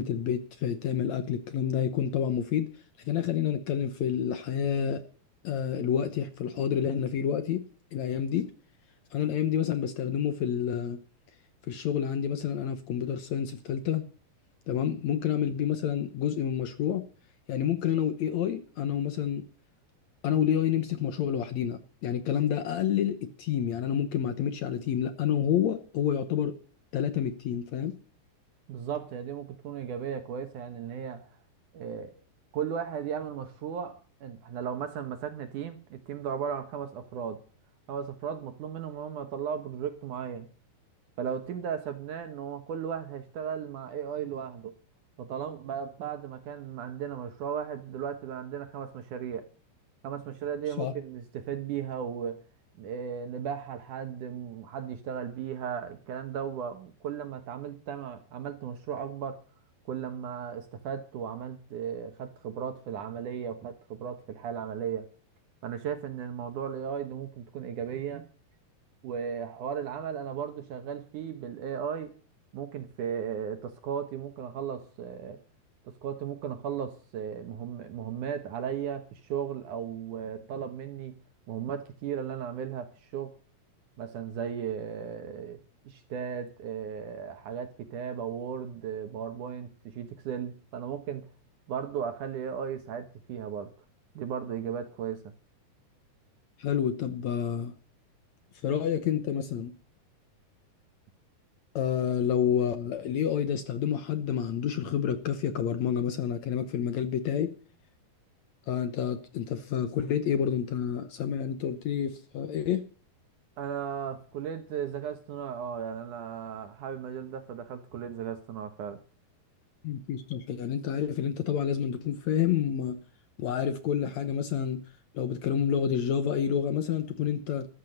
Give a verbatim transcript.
البيت فتعمل اكل، الكلام ده هيكون طبعا مفيد. لكن احنا خلينا نتكلم في الحياه آه، الوقتي، في الحاضر اللي احنا فيه دلوقتي الايام دي. فانا الايام دي مثلا بستخدمه في ال- في الشغل عندي. مثلا انا في كمبيوتر ساينس في ثالثه، تمام. ممكن اعمل بيه مثلا جزء من مشروع. يعني ممكن انا والاي اي، انا ومثلا انا والاي اي نمسك مشروع لوحدينا. يعني الكلام ده اقلل التيم، يعني انا ممكن ما اعتمدش على تيم، لا انا وهو، هو يعتبر ثلاثة من التيم، فاهم؟ بالظبط، يعني دي ممكن تكون ايجابيه كويسه، يعني ان هي آه، كل واحد يعمل مشروع. احنا لو مثلا مسكنا تيم، التيم ده عباره عن خمس افراد. خمس افراد مطلوب منهم ان هم يطلعوا بروجكت معين. فلو التيم ده حسبناه ان هو كل واحد هيشتغل مع اي اي لوحده، فطالما بقى بعد ما كان عندنا مشروع واحد، دلوقتي بقى عندنا خمس مشاريع. خمس مشاريع دي صح. ممكن نستفاد بيها ونبيعها لحد، م- حد يشتغل بيها الكلام ده. وكل ما اتعاملت عملت مشروع اكبر، كل ما استفدت وعملت آه، خدت خبرات في العملية وخدت خبرات في الحياة العملية. فانا شايف ان الموضوع الاي اي ده ممكن تكون ايجابية. وحوار العمل انا برضو شغال فيه بالاي اي. ممكن في تاسكاتي ممكن اخلص آه، تاسكاتي ممكن اخلص آه، مهم مهمات عليا في الشغل، او آه، طلب مني مهمات كتيرة اللي انا اعملها في الشغل. مثلا زي آه، شتات، آه، حاجات كتابة، وورد، آه، باوربوينت، شيت اكسل. فانا ممكن برضو اخلي اي اي يساعدني فيها برضو. دي برضو اجابات كويسة. حلو. طب آه، في رايك انت مثلا، آه لو الاي اي ده استخدمه حد ما عندوش الخبره الكافيه كبرمجه، مثلا انا هكلمك في المجال بتاعي. آه انت انت في كليه ايه برضه؟ انت سامع يعني، انت قلت لي في ايه؟ انا في كلية ذكاء اصطناعي، اه يعني انا حابب المجال ده فدخلت كلية ذكاء اصطناعي فعلا. مفيش طب. يعني انت عارف ان انت طبعا لازم تكون فاهم وعارف كل حاجه. مثلا لو بتكلموا بلغه الجافا، اي لغه مثلا، تكون انت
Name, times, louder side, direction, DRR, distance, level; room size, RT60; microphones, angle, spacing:
voice 1, 0.0-2.7 3.0-5.0 5.4-7.7 7.9-8.5 9.1-11.0 11.7-14.1 14.7-17.0 17.5-19.5 20.2-26.6 26.9-28.0 50.8-50.9 96.6-97.7 98.6-99.7 101.7-107.5 108.7-112.8 119.8-123.0 123.4-124.8 125.1-127.7, left 9 dB, 75° left, 10 dB, 1.6 m, -29 dB
voice 2, 28.7-31.3 31.7-32.1 32.5-37.4 37.9-40.5 41.2-44.7 45.2-49.5 50.0-52.4 52.8-59.4 59.9-65.1 65.6-68.2 69.0-72.1 72.5-75.4 75.9-81.2 81.5-83.3 84.0-85.6 85.8-91.3 91.7-93.7 94.1-95.3 113.6-119.0, right 8 dB, 65° right, 9 dB, 2.2 m, -36 dB
13.5 x 13.0 x 6.6 m, 0.39 s
omnidirectional pair, 4.7 m